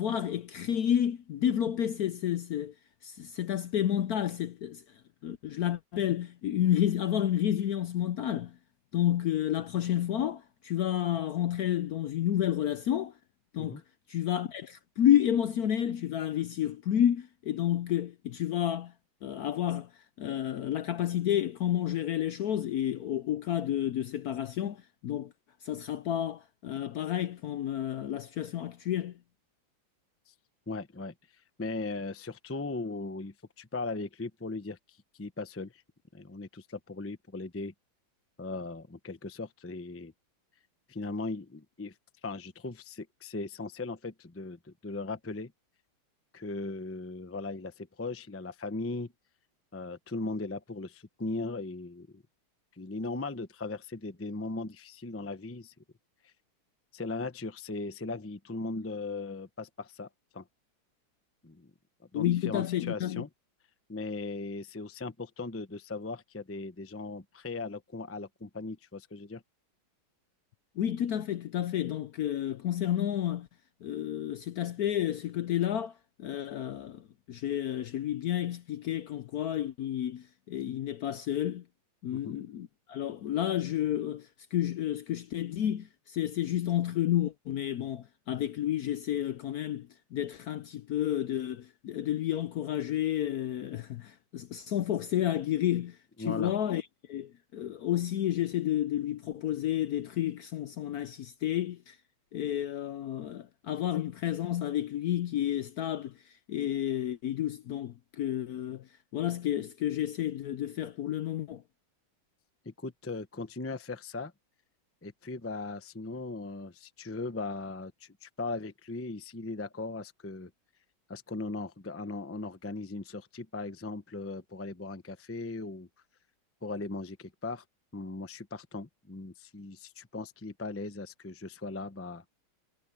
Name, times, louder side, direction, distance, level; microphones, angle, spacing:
voice 1, 0.0-2.7 3.0-4.8 5.2-8.5 8.9-13.1 13.5-13.8 14.1-18.9 19.2-19.9 20.2-25.3 25.6-29.1 62.1-63.2 70.8-73.5 73.8-75.9 76.2-81.6 82.0-96.0 96.3-96.8 97.1-102.0 102.3-106.1 106.5-108.8 109.1-111.6, left 11 dB, 65° left, 0.9 m, -30 dB
voice 2, 30.7-31.1 31.6-35.8 36.1-37.7 38.4-40.1 40.9-41.9 42.2-45.5 46.3-49.1 49.7-52.2 52.8-55.7 56.2-56.3 56.9-60.4 61.4-61.7 62.1-63.3 63.9-69.4 82.1-82.4 96.2-96.6 112.6-114.3 115.0-120.5 121.1-125.9 126.6-127.6 127.9-132.2, left 3 dB, 20° left, 0.3 m, -38 dB
omnidirectional pair, 2.2 m